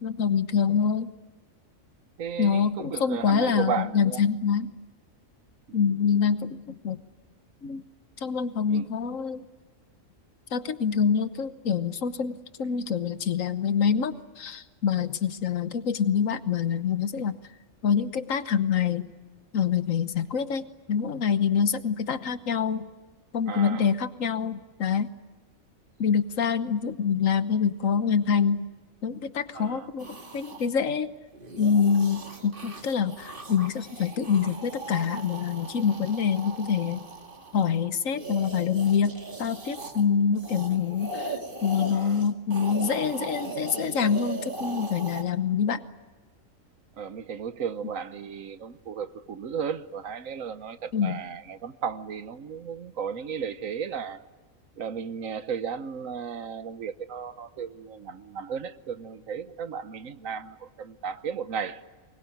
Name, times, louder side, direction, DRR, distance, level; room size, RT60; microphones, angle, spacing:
voice 1, 0.0-1.1 2.4-4.8 5.7-7.0 7.6-7.8 8.2-9.5 10.5-17.4 17.8-19.1 19.5-22.9 23.3-25.1 26.0-28.6 29.0-31.1 31.6-37.0 37.5-45.8 50.9-51.2, left 7 dB, 80° left, 12 dB, 1.4 m, -26 dB
voice 2, 2.2-4.2 5.7-5.9 8.7-8.9 23.5-23.9 29.5-29.9 41.9-42.2 47.0-54.2 54.8-61.8, right 7 dB, 85° right, 12 dB, 1.4 m, -34 dB
sound 1, 30.0-30.7 31.3-40.0 40.3-45.2, right 3 dB, 40° right, 2.2 m, -39 dB
24.0 x 21.0 x 9.3 m, 1.3 s
omnidirectional pair, 1.4 m